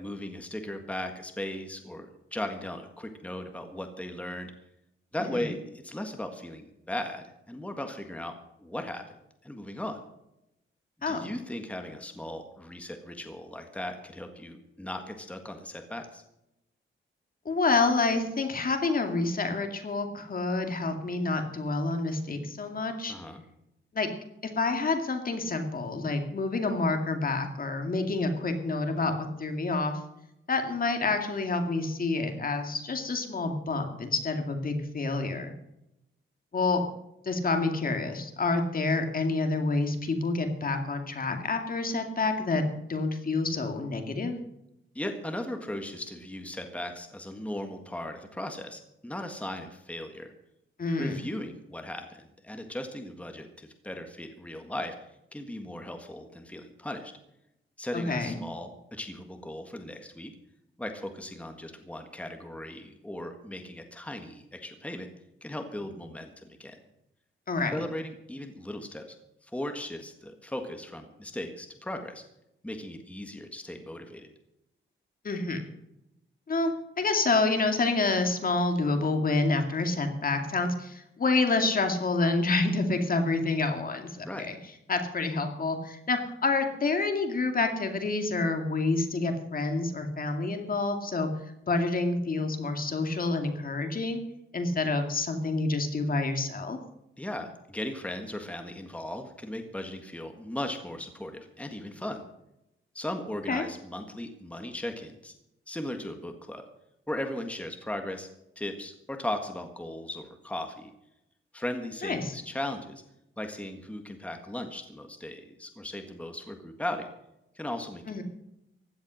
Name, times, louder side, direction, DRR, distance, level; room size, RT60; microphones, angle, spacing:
voice 1, 0.0-4.5 5.1-8.3 8.6-9.0 9.4-10.0 11.1-16.2 23.1-23.4 44.9-50.3 51.0-54.9 55.3-57.1 57.8-60.3 60.8-65.1 65.4-66.8 67.7-69.1 69.4-72.2 72.6-74.3 84.2-84.5 97.2-102.3 102.9-105.3 105.7-106.6 107.1-108.3 108.5-110.9 111.5-113.0 113.4-117.1 117.5-118.2, left 1 dB, 5° left, 5 dB, 1.7 m, -37 dB
voice 2, 5.2-5.5 11.0-11.3 17.5-23.1 23.9-24.1 24.6-30.0 30.5-35.5 36.5-36.8 37.3-42.6 42.9-44.4 50.8-51.2 57.9-58.3 67.5-67.7 75.2-75.6 76.5-84.6 84.9-91.3 91.7-94.2 94.5-96.8 103.5-103.6 112.0-112.3 118.1-118.2, left 3 dB, 45° left, 5 dB, 2.3 m, -28 dB
16.0 x 11.0 x 6.4 m, 0.84 s
wide cardioid pair, 125°, 21 cm